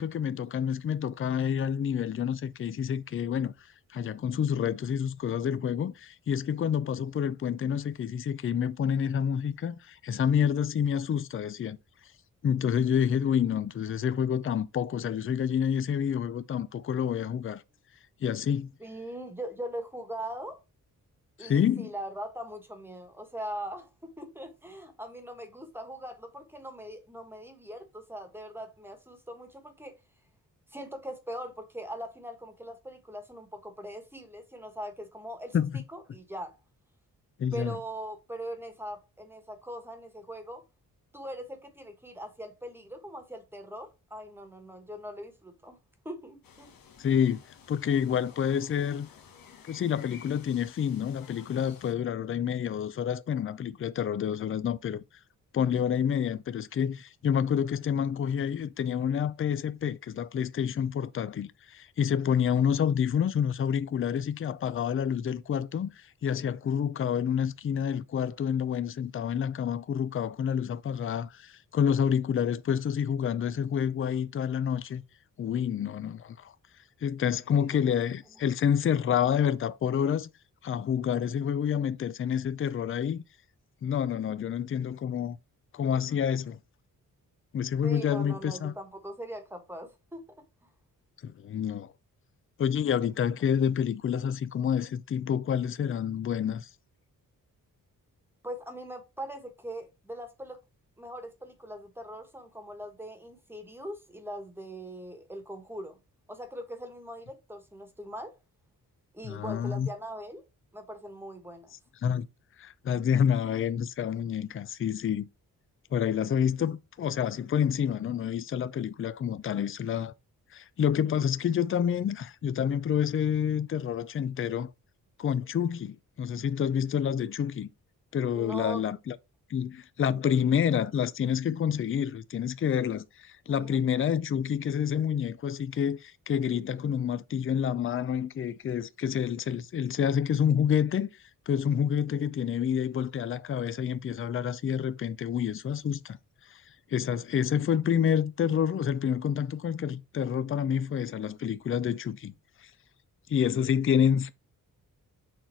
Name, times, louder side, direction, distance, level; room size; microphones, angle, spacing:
voice 1, 0.0-3.5 3.9-11.8 12.4-17.6 18.2-18.7 21.4-21.9 35.5-35.8 37.4-37.8 47.0-47.4 47.7-49.1 49.6-55.0 55.5-75.0 75.4-76.5 77.0-80.3 80.6-83.2 83.8-85.4 85.7-86.6 87.5-88.7 91.2-91.9 92.6-96.7 109.2-109.9 112.0-112.3 112.6-115.3 115.9-120.1 120.5-124.7 125.2-127.7 128.1-129.2 129.5-141.1 141.5-146.2 146.5-146.6 146.9-152.3 152.6-152.7 153.3-154.3, left 8 dB, 40° left, 0.4 m, -28 dB
voice 2, 18.8-20.6 21.4-29.9 30.7-35.6 35.9-36.5 37.5-40.6 41.1-45.8 46.0-46.7 77.5-78.0 87.8-90.2 90.6-90.7 98.4-100.6 101.0-106.0 106.3-108.3 109.1-110.4 110.7-111.7 128.3-128.8 133.5-133.8, equal, 5° right, 1.3 m, -41 dB
sound 1, 46.4-51.9, left 7 dB, 80° left, 1.2 m, -53 dB
6.5 x 4.0 x 4.4 m
wide cardioid pair, 180°, 34 cm